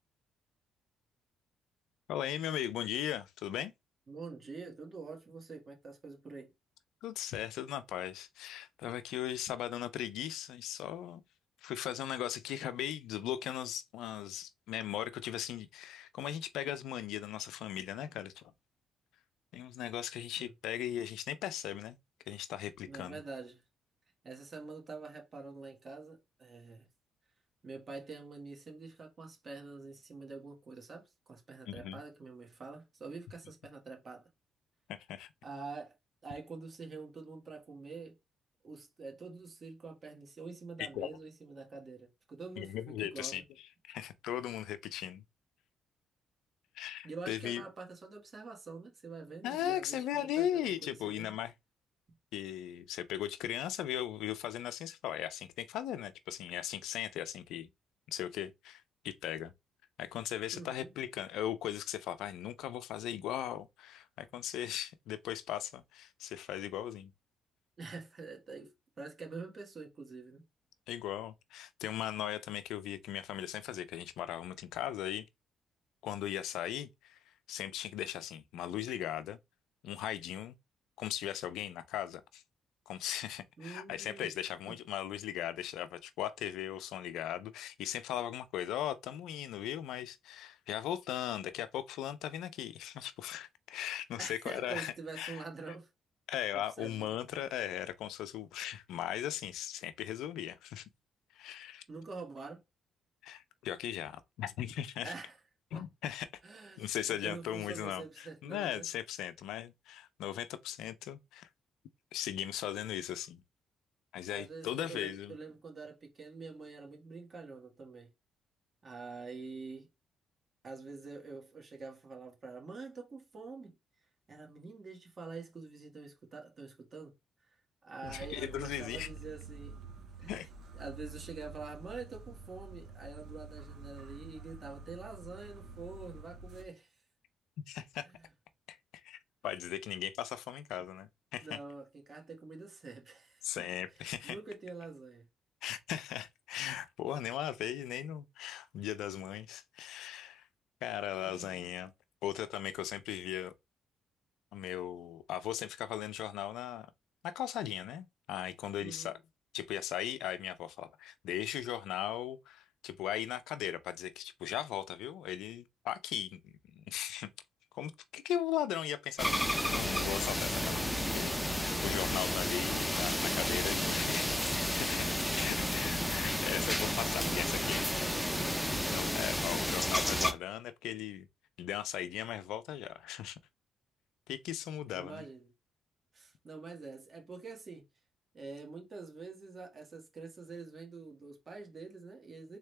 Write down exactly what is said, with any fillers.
Fala aí, meu amigo, bom dia, tudo bem? Bom dia, tudo ótimo. E você, como é que tá as coisas por aí? Tudo certo, tudo na paz. Tava aqui hoje, sabadão na preguiça, e só fui fazer um negócio aqui, acabei desbloqueando umas, umas memórias que eu tive assim, de- como a gente pega as manias da nossa família, né, cara? Tipo, tem uns negócios que a gente pega e a gente nem percebe, né? Que a gente tá Não é replicando. verdade. Essa semana eu tava reparando lá em casa. é, Meu pai tem a mania sempre de ficar com as pernas em cima de alguma coisa, sabe? Com as pernas Uhum. trepadas, que minha mãe fala. Só vive com essas pernas trepadas. Ah, Aí quando se reúne todo mundo pra comer, os... é, todos os filhos com a perna em cima, ou em cima da mesa Igual. ou em cima da cadeira. Fica, todo mundo Do mesmo fica jeito, igual. assim, todo mundo repetindo. E eu acho que a maior Teve. parte é só de observação, né? Que você vai vendo e É, que às você vezes vê vai pegando ali, tipo, ainda conhecimento. mais. E você pegou de criança, viu, viu fazendo assim, você fala, é assim que tem que fazer, né? Tipo assim, é assim que senta, é assim que não sei o quê, e pega. Aí quando você vê, você tá Uhum. replicando. Ou coisas que você fala, vai, nunca vou fazer igual. Aí quando você depois passa, você faz igualzinho. Parece que é a mesma pessoa, inclusive, né? É igual. Tem uma noia também que eu via que minha família sempre fazia, que a gente morava muito em casa, aí quando ia sair, sempre tinha que deixar assim, uma luz ligada, um raidinho, como se tivesse alguém na casa. Como se... Aí sempre é isso, Hum, deixava um monte- uma luz ligada, deixava tipo a T V ou o som ligado e sempre falava alguma coisa, ó, tamo indo, viu? Mas já voltando, daqui a pouco fulano tá vindo aqui. Tipo, não sei qual era. como se tivesse um ladrão É, a- o observando. mantra é, era como se fosse o. Mas assim, sempre resolvia. Nunca roubaram. Pior que já. Não sei se Porque não adiantou muito, funcionou cem não. por cento Não não, é né? cem por cento, mas noventa por cento seguimos fazendo isso assim. Mas Às aí vezes, toda eu vez. lembro, eu eu- lembro quando eu era pequeno, minha mãe era muito brincalhona também. Aí, às vezes eu, eu, eu chegava e falava pra ela, mãe, tô com fome. Ela, menino, deixa de falar isso que os vizinhos estão escuta estão escutando. Aí ela Dos começava a vizinhos. dizer assim, às vezes eu chegava e falava, mãe, tô com fome. Aí ela do lado da janela ali e gritava, tem lasanha no forno, vai comer. Vai dizer que ninguém passa fome em casa, né? Não, aqui em casa tem comida sempre. Sempre. Nunca tinha lasanha. Porra, nem uma vez, nem no Dia das Mães. Cara, Uhum. lasanha. Outra também que eu sempre via, o meu avô sempre ficava lendo jornal na, na calçadinha, né? Aí quando ele sa... Uhum. tipo, ia sair, aí minha avó falava, deixa o jornal, tipo, aí na cadeira, pra dizer que, tipo, já volta, viu? Ele tá aqui. Como, o que que o ladrão ia pensar assim, né? Tipo, não vou assaltar essa casa, não. O jornal tá ali na, na cadeira e essa eu vou passar, porque essa aqui é, ó, o jornal tá guardando, é porque ele, ele deu uma saidinha, mas volta já. O que que isso mudava, né? Imagina. Não, mas é. É porque assim, é, muitas vezes a- essas crenças eles vêm do- dos pais deles, né? E eles nem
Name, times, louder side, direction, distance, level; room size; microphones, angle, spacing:
voice 1, 2.1-3.7 7.0-11.2 11.6-18.5 19.5-22.0 22.3-23.2 31.7-32.0 34.9-35.3 40.9-41.2 42.6-43.4 43.8-45.2 46.7-47.6 49.4-51.5 52.3-57.7 58.1-59.5 60.0-67.1 70.9-75.3 76.0-77.2 77.5-79.4 79.8-80.6 81.0-82.4 82.9-95.4 96.3-100.8 101.3-101.8 103.2-105.1 105.7-106.3 106.8-111.5 112.1-113.4 114.1-115.3 128.0-129.1 130.3-130.5 137.7-138.1 138.7-141.6 143.4-144.4 145.6-150.5 150.8-151.9 152.2-153.5 154.5-156.9 157.2-159.1 159.5-167.3 167.7-174.3 174.6-177.8 178.9-181.3 181.6-183.4 184.3-185.3, left 11 dB, 90° left, 0.5 m, -38 dB
voice 2, 4.1-6.5 20.4-20.5 22.9-23.6 24.2-26.9 27.6-34.2 35.4-35.9 36.2-38.2 38.6-42.7 43.0-43.4 47.0-51.4 60.5-60.9 67.8-68.7 69.0-70.4 83.6-84.3 94.2-95.9 96.5-97.1 101.9-102.6 105.0-105.4 105.7-105.8 106.4-108.9 114.3-118.1 118.8-119.9 120.6-123.7 124.3-127.1 127.5-127.6 127.8-129.8 130.2-130.4 130.7-136.9 138.1-138.3 141.4-143.7 144.2-145.3 151.2-151.7 158.8-159.1 173.4-174.2 176.5-179.5 184.9-185.5 186.1-187.8 188.3-192.6, right 4 dB, 45° right, 1.7 m, -46 dB
sound 1, 128.0-136.6, right 4 dB, 70° right, 0.9 m, -48 dB
sound 2, 169.2-180.3, equal, 5° left, 0.7 m, -32 dB
3.7 x 3.2 x 3.3 m
cardioid pair, 90°, 0 cm